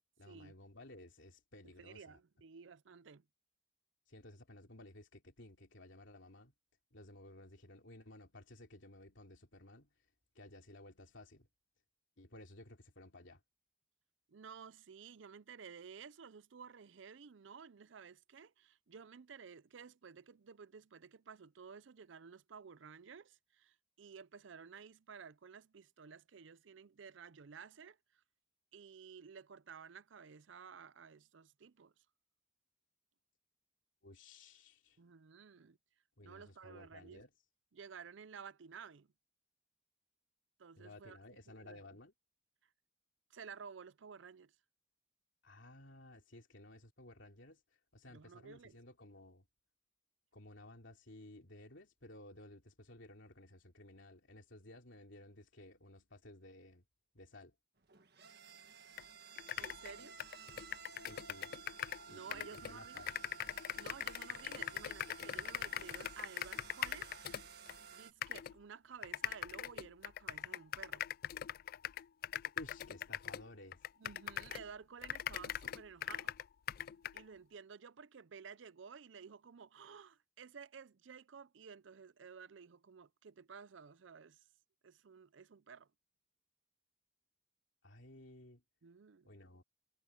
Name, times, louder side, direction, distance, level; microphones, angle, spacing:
voice 1, 0.2-2.2 4.1-6.5 6.9-10.1 10.3-11.5 12.2-13.4 34.0-35.0 36.2-37.3 40.8-42.1 45.4-49.5 50.3-56.8 57.1-57.5 61.0-61.6 62.1-63.1 72.6-73.9 87.8-88.6 89.2-89.6, left 1 dB, 70° left, 3.0 m, -56 dB
voice 2, 1.6-3.3 14.3-28.2 28.7-31.9 35.0-35.8 36.2-37.2 37.7-39.1 40.6-41.2 41.5-41.8 43.3-44.5 48.1-48.8 59.6-60.2 62.1-63.0 63.7-67.1 67.9-71.0 74.0-76.3 77.1-84.5 84.8-85.9 88.8-89.3, right 6 dB, 70° right, 0.5 m, -54 dB
sound 1, 57.8-68.1, right 7 dB, 55° right, 1.6 m, -54 dB
sound 2, 59.0-59.1 59.4-62.0 62.3-67.8 68.2-68.5 69.0-74.7 75.0-77.2, left 11 dB, 50° left, 0.3 m, -42 dB
head